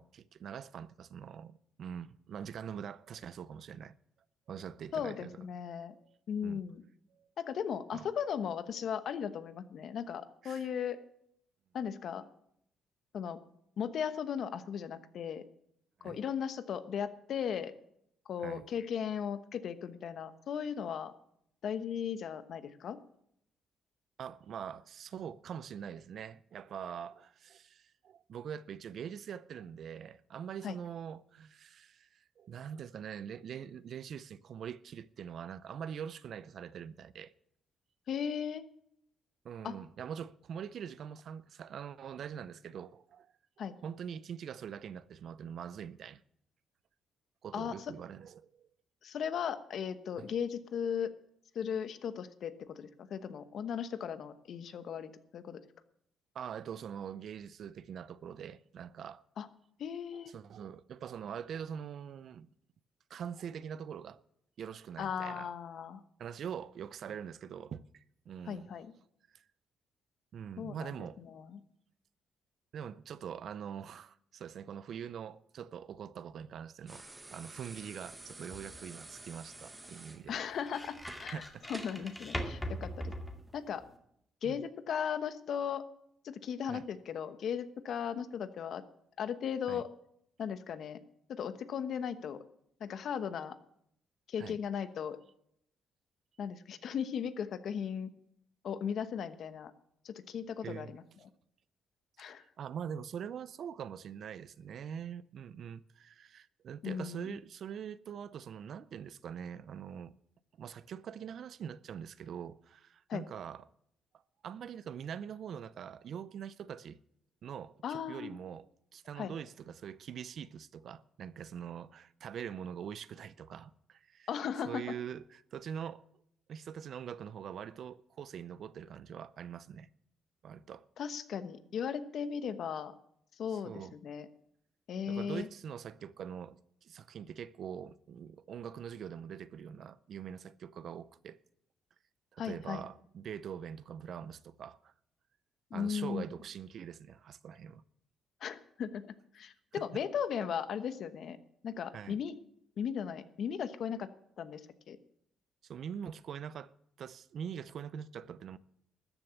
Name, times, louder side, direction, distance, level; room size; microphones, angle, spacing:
voice 1, 0.0-3.9 4.5-5.3 5.9-6.2 6.4-6.6 7.1-7.3 7.9-8.1 10.4-10.7 16.0-16.2 18.4-18.7 24.2-37.3 39.4-43.3 43.6-46.2 47.4-48.7 50.2-50.3 56.3-59.2 60.1-62.5 63.1-64.2 64.6-65.5 66.2-68.7 69.3-69.4 70.3-71.2 72.7-77.0 77.3-80.4 81.3-81.6 84.4-84.6 86.7-86.8 89.7-89.8 94.4-94.6 100.6-100.9 102.4-110.1 110.6-113.6 114.4-117.0 117.4-124.3 124.7-126.0 126.5-129.9 130.4-130.8 133.5-133.9 135.1-141.4 142.3-144.9 145.7-147.8 149.7-150.0 151.9-152.2 155.6-158.6, right 8 dB, 65° right, 0.6 m, -44 dB
voice 2, 4.9-5.9 6.3-6.8 7.4-11.0 11.7-12.2 13.1-13.4 13.8-15.4 16.0-17.7 18.3-21.1 21.6-23.0 30.6-30.8 38.1-38.6 39.6-39.7 43.6-43.8 47.5-47.8 49.0-51.1 51.5-55.6 59.4-59.5 59.8-60.3 65.0-66.0 68.5-68.9 70.6-70.9 71.2-71.6 80.3-81.4 81.7-83.1 83.5-83.8 84.4-85.8 86.2-88.8 89.2-89.9 90.4-91.0 91.3-92.4 92.8-93.5 94.3-95.2 96.4-98.1 98.6-99.7 100.0-101.0 102.2-102.4 106.8-107.4 113.1-113.2 117.8-118.4 119.2-119.3 124.3-124.8 131.0-132.9 133.4-134.3 134.9-135.5 142.4-142.8 145.7-146.3 148.4-149.1 149.3-151.4 151.6-152.3 152.8-154.1 154.4-154.6 154.9-155.0, left 8 dB, 65° left, 1.0 m, -37 dB
sound 1, 76.9-82.0 83.4-83.5, right 2 dB, 20° right, 1.2 m, -50 dB
sound 2, 77.7-84.0, equal, 5° left, 2.1 m, -43 dB
13.5 x 6.8 x 8.2 m
cardioid pair, 90°, 0 cm